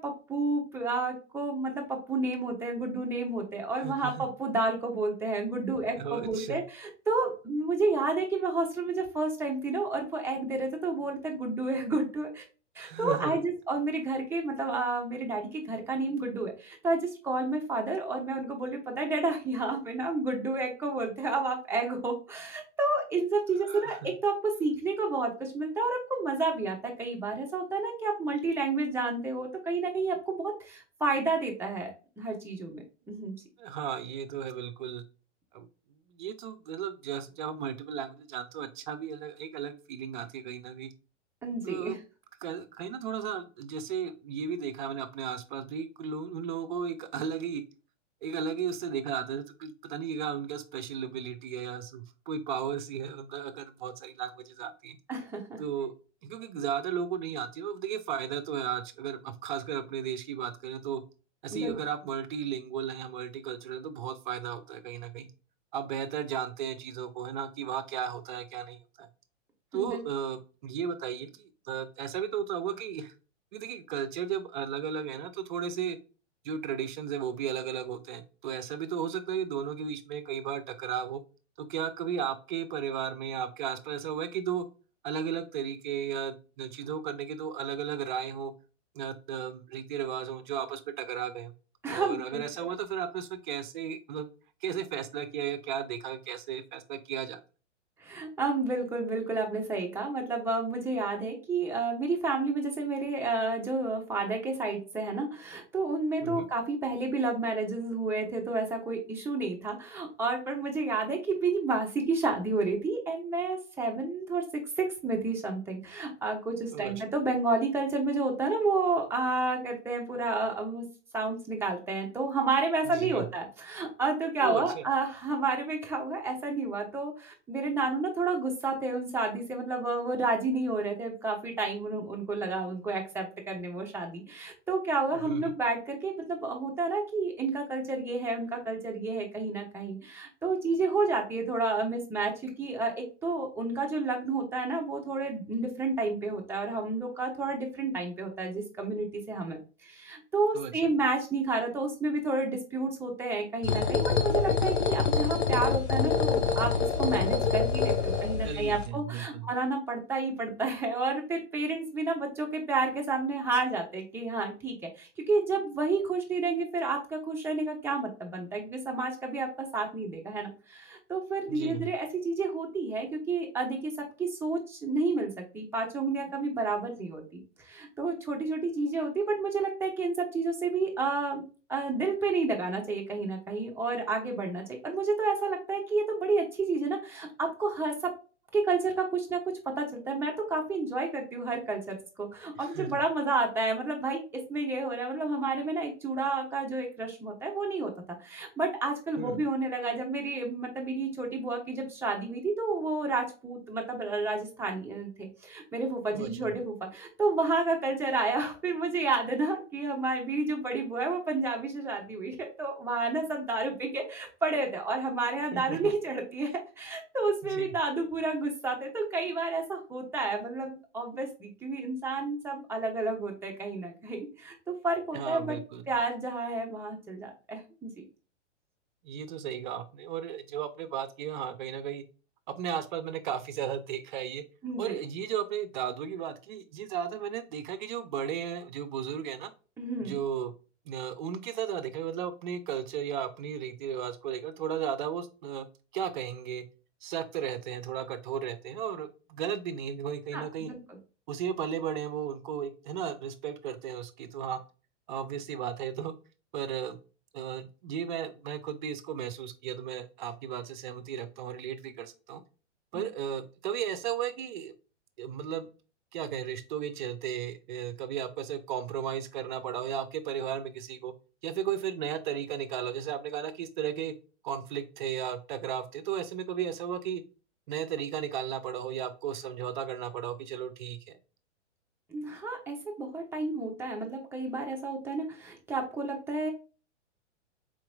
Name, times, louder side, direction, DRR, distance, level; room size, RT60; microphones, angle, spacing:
voice 1, 0.0-12.4 12.8-31.9 32.2-33.4 41.4-42.0 55.1-55.6 61.5-61.7 69.7-70.0 91.8-92.4 98.0-120.8 121.1-181.4 181.7-188.1 188.5-216.5 216.8-225.6 225.9-228.0 234.6-235.0 239.8-240.2 250.3-250.8 262.9-263.0 282.1-286.5, right 3 dB, 5° right, 0 dB, 0.7 m, -31 dB
voice 2, 3.8-4.3 5.8-6.6 12.8-13.4 23.7-24.2 33.6-35.0 35.5-35.7 36.1-40.9 41.6-42.0 42.4-47.6 48.2-55.0 55.6-55.9 56.2-61.0 61.4-65.3 65.7-69.1 69.7-73.1 73.5-76.0 76.4-81.2 81.6-84.7 85.0-88.5 88.9-91.5 91.9-94.3 94.6-97.4 106.2-106.5 116.7-116.9 122.9-123.3 124.4-124.8 135.2-135.5 150.5-150.7 158.4-159.5 171.5-171.9 192.6-193.0 199.2-199.4 206.1-206.5 215.5-215.9 217.4-217.7 225.1-225.8 229.0-232.0 232.5-234.4 234.8-239.5 240.0-240.5 240.9-245.7 245.9-246.7 247.0-250.7 251.3-254.6 255.1-256.1 256.5-257.0 257.3-262.4 262.9-264.7 265.2-265.7 266.1-271.1 271.4-274.1 274.4-277.2 277.7-281.2, right 8 dB, 45° right, 11 dB, 0.6 m, -35 dB
sound 1, 153.6-158.9, left 5 dB, 60° left, 0.8 m, -26 dB
4.3 x 2.9 x 2.2 m, 0.35 s
figure-of-eight pair, 115°, 36 cm